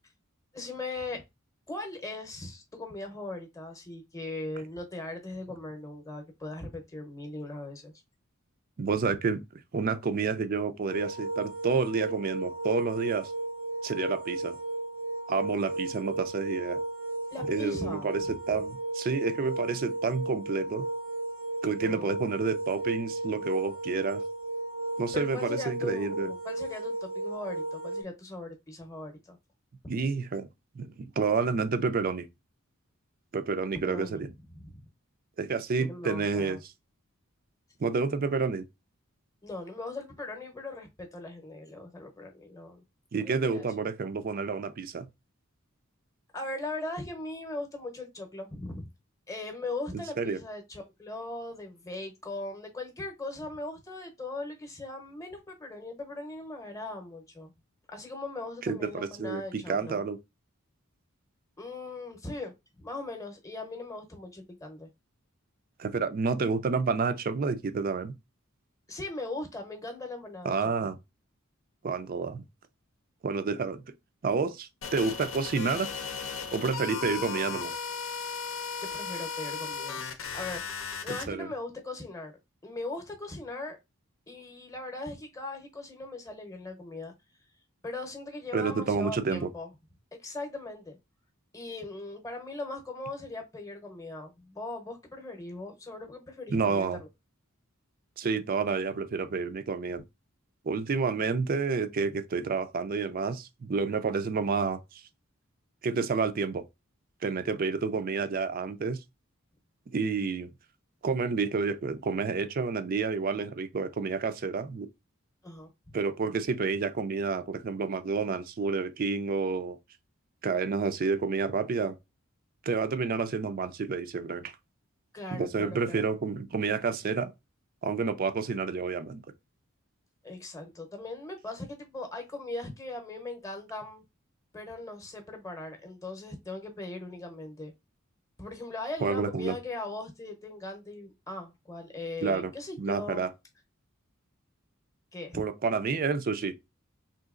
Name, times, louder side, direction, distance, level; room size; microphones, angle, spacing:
voice 1, 0.5-1.2 1.7-7.9 17.3-18.4 21.8-22.2 25.1-29.4 33.8-34.2 34.5-34.8 35.8-36.6 39.4-42.8 43.1-43.7 46.3-48.9 49.3-57.5 57.9-60.0 61.6-64.9 68.9-70.7 78.8-80.6 81.0-82.3 82.6-83.8 84.3-87.1 87.8-89.7 90.2-91.0 91.5-97.1 115.4-115.7 125.1-126.0 130.2-134.0 134.5-137.7 138.4-143.2 145.1-145.4, left 2 dB, 15° left, 0.8 m, -39 dB
voice 2, 8.8-13.3 13.8-14.6 15.3-16.8 17.5-20.8 21.6-24.2 25.0-26.3 29.9-30.5 30.8-32.3 33.3-34.3 35.4-36.6 37.8-38.7 43.1-45.1 50.2-50.4 58.6-59.4 59.7-60.2 65.8-68.1 70.4-71.0 71.8-72.4 73.2-73.8 74.2-75.9 76.5-77.7 81.1-81.5 88.5-89.5 96.5-97.0 98.2-100.0 100.6-105.0 105.8-106.6 107.2-109.0 109.9-110.5 111.0-114.9 115.9-119.8 120.4-121.9 122.7-124.5 125.3-127.3 127.8-129.2 139.0-139.5 142.2-142.5 142.8-143.3 145.3-146.6, right 4 dB, 45° right, 0.4 m, -29 dB
sound 1, 10.9-28.0, right 2 dB, 90° right, 1.0 m, -34 dB
sound 2, 74.8-81.3, left 5 dB, 65° left, 0.7 m, -36 dB
3.9 x 2.8 x 2.4 m
head